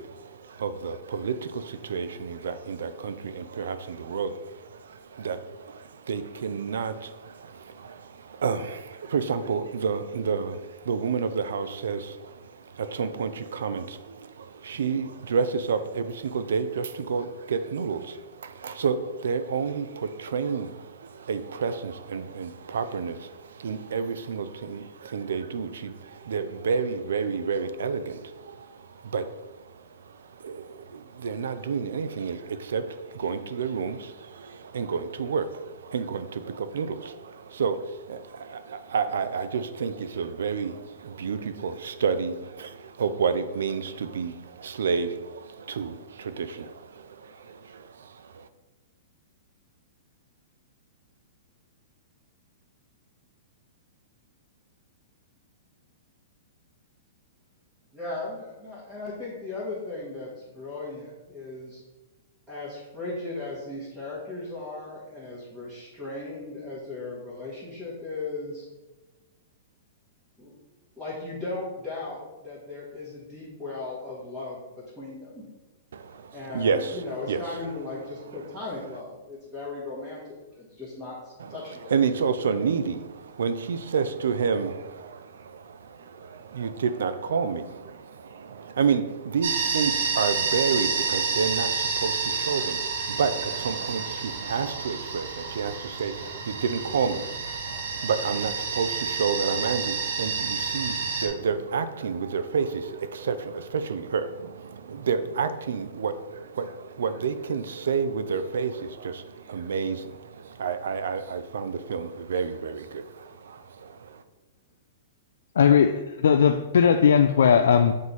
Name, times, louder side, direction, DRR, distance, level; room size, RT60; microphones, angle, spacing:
voice 1, 0.0-48.5 75.9-77.6 78.3-78.4 81.4-114.2, right 6 dB, 90° right, 12 dB, 0.5 m, -30 dB
voice 2, 57.9-61.8 62.5-68.6 70.4-70.5 71.0-75.4 76.3-81.9, left 3 dB, 5° right, -10 dB, 1.2 m, -37 dB
sound 1, 89.4-101.3, right 5 dB, 65° right, 0.9 m, -29 dB
voice 3, 115.6-117.9, left 7 dB, 90° left, 6 dB, 0.3 m, -18 dB
7.4 x 3.1 x 4.0 m, 1.1 s
hypercardioid pair, 175°, 0 cm